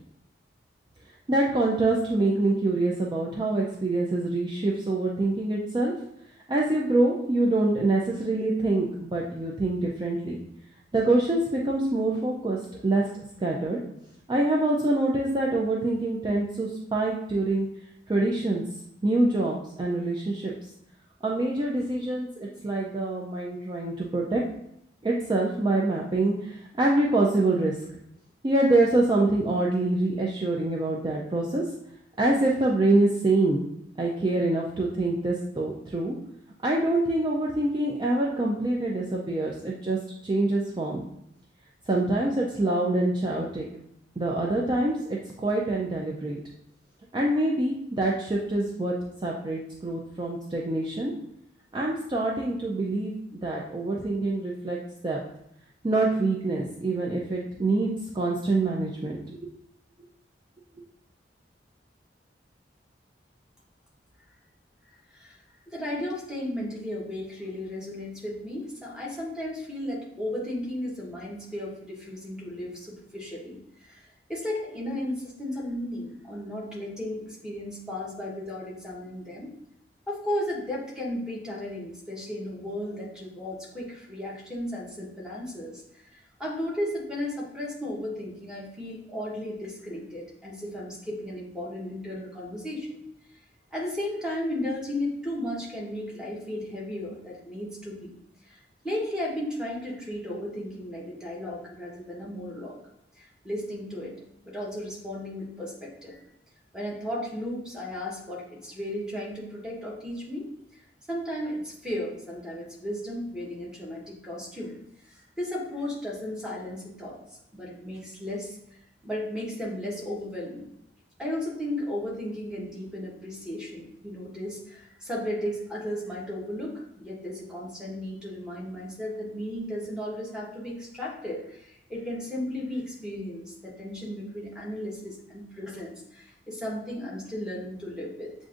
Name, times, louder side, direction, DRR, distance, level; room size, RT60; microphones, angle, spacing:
voice 1, 1.3-5.9 6.5-10.4 10.9-13.0 13.4-13.8 14.3-17.7 18.1-18.6 19.0-20.5 21.2-24.4 25.0-27.8 28.4-31.6 32.2-33.6 34.0-36.1 36.6-41.0 41.9-43.6 44.2-46.4 47.1-48.9 49.2-51.1 51.7-53.1 53.4-54.8 55.0-55.2 55.8-59.2, right 2 dB, 25° right, -2 dB, 0.4 m, -25 dB
voice 2, 64.9-79.5 80.1-85.8 86.1-93.0 93.7-98.1 98.4-98.6 98.8-102.8 103.2-104.1 104.4-106.2 106.7-110.8 111.1-114.8 115.1-117.2 117.5-118.6 119.0-120.7 121.2-138.3, left 1 dB, 5° right, -5 dB, 1.0 m, -35 dB
7.3 x 2.5 x 2.4 m, 0.77 s
head